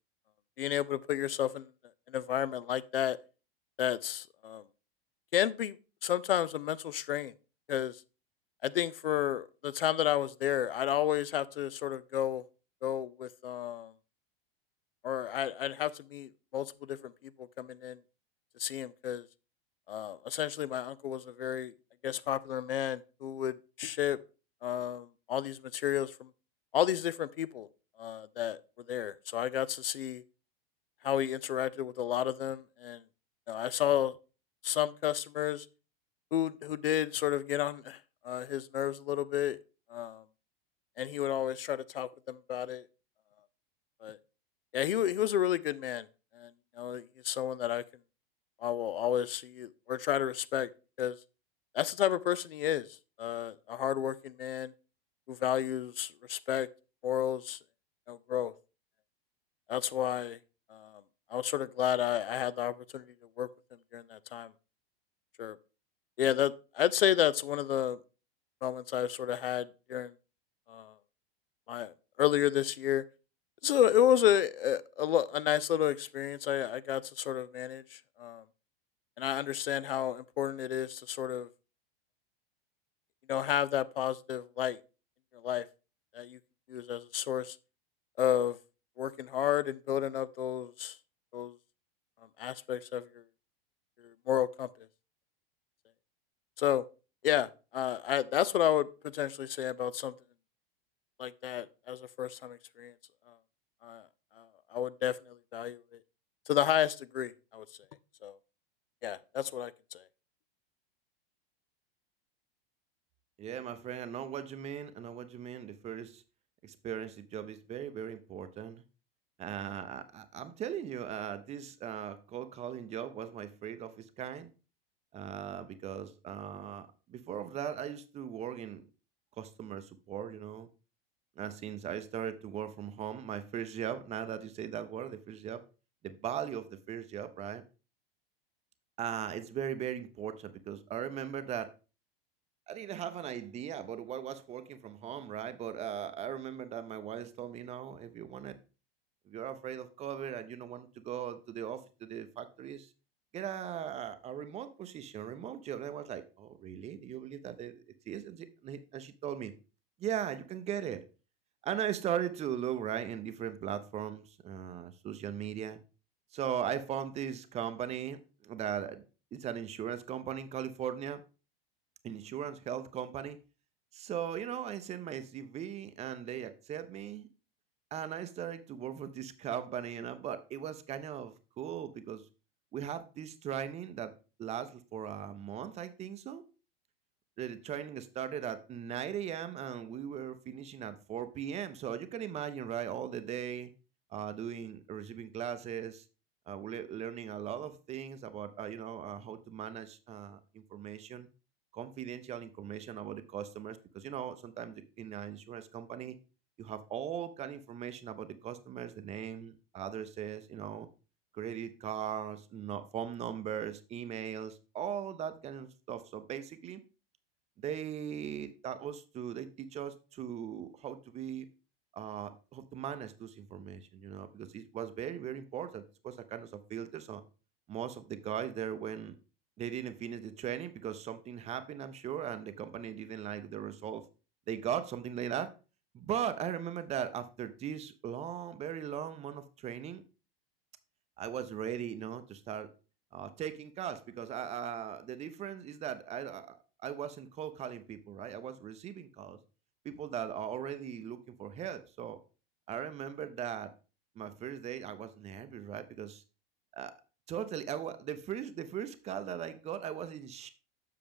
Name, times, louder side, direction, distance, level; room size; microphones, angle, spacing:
voice 1, 0.6-1.7 2.1-3.2 3.8-4.6 5.3-5.8 6.0-7.3 7.7-8.0 8.6-12.4 12.8-13.9 15.0-17.1 17.4-18.0 18.6-19.2 19.9-21.7 22.0-24.2 24.6-26.3 26.7-27.7 28.0-28.6 28.9-30.2 31.0-33.0 33.5-34.1 34.6-35.7 36.3-38.0 38.2-39.6 39.9-40.2 41.0-42.8 44.0-44.2 44.7-46.1 46.3-46.5 46.8-47.8 48.6-50.7 51.0-51.2 51.7-52.9 53.2-54.7 55.3-56.7 57.0-57.6 58.1-58.5 59.7-60.4 60.7-61.0 61.3-63.0 63.4-63.5 63.9-64.5 65.4-65.6 66.2-68.0 68.6-70.1 70.7-70.9 71.7-73.0 73.6-78.4 79.2-81.5 83.3-84.8 85.4-85.7 86.1-86.4 86.7-87.6 88.2-88.6 89.0-91.0 91.3-91.5 92.4-93.2 94.0-94.7 96.6-96.8 97.2-100.1 101.2-102.9 103.8-104.1 104.4-104.5 104.7-105.8 106.5-107.6 108.2-108.4 109.0-110.0, left 11 dB, 65° left, 0.5 m, -31 dB
voice 2, 113.4-116.2 116.6-118.8 119.4-124.5 125.1-128.8 129.4-130.7 131.4-135.6 136.0-137.6 139.0-141.7 142.7-148.6 149.3-152.9 153.3-159.5 160.0-161.0 161.6-165.8 166.3-169.0 169.3-171.2 172.0-173.4 173.9-177.3 177.9-182.2 182.7-184.1 184.4-186.4 187.4-193.7 194.1-196.0 196.5-201.3 201.7-206.1 206.6-210.9 211.3-216.8 217.6-221.5 221.9-227.2 227.7-229.1 229.6-234.1 234.5-235.5 235.9-240.0 241.2-242.7 243.1-249.4 249.8-252.2 252.7-253.7 254.2-256.2 256.7-256.9 257.3-260.5, right 9 dB, 20° right, 0.6 m, -39 dB
7.5 x 6.6 x 3.6 m
figure-of-eight pair, 90°, 31 cm